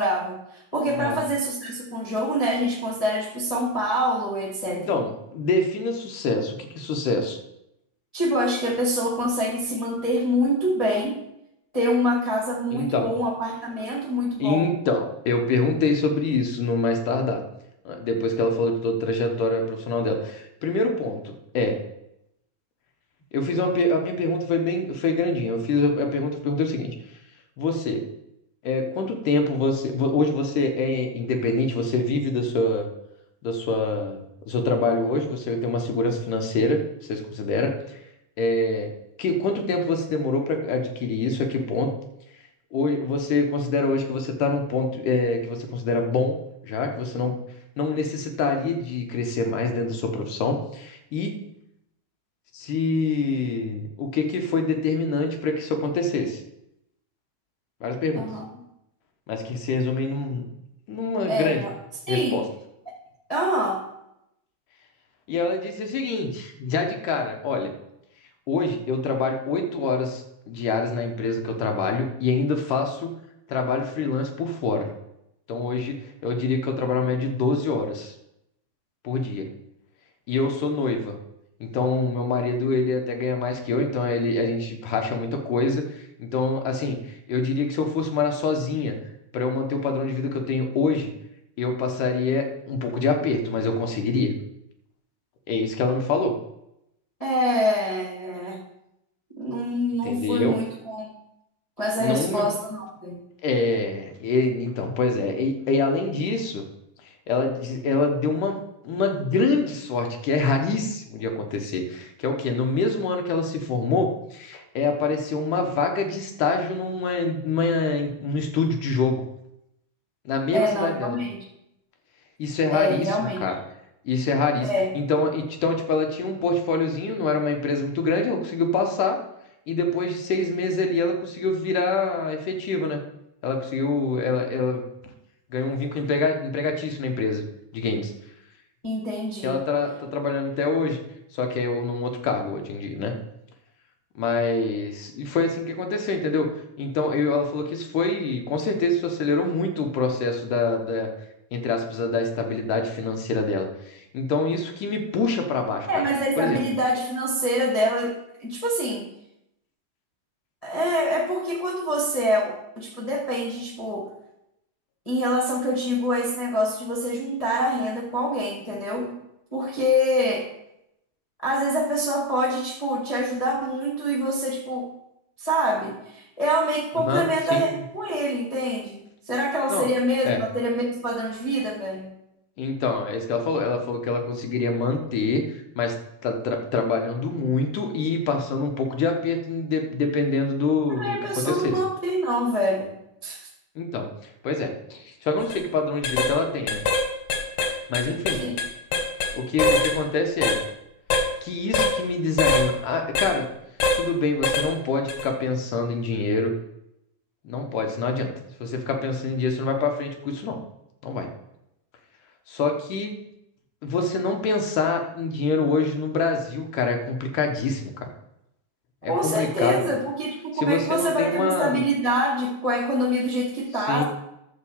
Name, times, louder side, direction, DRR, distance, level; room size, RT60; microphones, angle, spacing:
voice 1, 0.0-5.0 8.1-11.2 11.7-14.7 58.1-58.4 61.3-61.7 62.1-62.4 63.3-63.8 97.2-98.6 99.4-101.1 101.8-103.2 120.5-121.4 122.7-123.5 124.6-124.9 138.8-139.5 155.9-159.1 160.6-164.1 165.0-169.1 169.5-170.5 171.4-174.9 175.4-182.1 190.9-192.9 193.2-193.5 198.4-198.5 219.0-224.0, equal, 45° left, -5 dB, 0.4 m, -25 dB
voice 2, 4.7-7.4 12.7-13.1 14.4-17.4 17.9-21.8 23.3-26.9 27.6-28.0 28.6-32.9 33.4-36.8 37.1-38.0 38.4-38.9 39.2-41.9 42.7-47.3 47.8-51.3 52.5-56.4 57.8-58.3 59.3-60.4 60.9-61.6 62.1-62.4 65.3-67.7 68.5-73.1 73.5-74.9 75.5-76.0 76.2-78.1 79.0-79.5 80.3-81.2 81.6-89.0 89.3-91.1 91.6-94.3 95.5-96.3 100.1-100.6 102.0-102.5 103.4-106.7 107.3-108.6 108.8-119.2 120.3-121.2 122.4-123.6 124.1-129.2 129.7-133.0 133.4-134.8 135.5-137.4 137.7-138.1 139.4-141.0 141.3-143.1 144.2-146.5 146.8-151.1 151.5-156.0 156.4-156.6 177.0-177.3 177.5-177.6 179.7-179.9 180.2-180.4 182.6-185.5 185.8-186.0 186.2-191.8 193.8-194.1 194.4-196.8 197.9-198.4 199.3-200.6 201.4-203.5 203.9-206.5 207.4-208.3 208.6-210.6 211.0-211.3 212.5-213.2 213.8-218.1 219.0-219.9 220.6-221.8 223.8-224.0, left 3 dB, 70° left, 4 dB, 2.4 m, -25 dB
sound 1, 195.4-195.6 196.0-196.3 196.7-197.0 197.3-199.3 199.6-200.0 200.4-200.6 201.1-201.3 201.7-202.0 202.4-202.7 203.2-203.3 203.8-204.0 204.4-204.7 205.1-205.2, left 3 dB, 90° left, 3.0 m, -22 dB
11.5 x 4.0 x 7.1 m, 0.83 s
omnidirectional pair, 4.2 m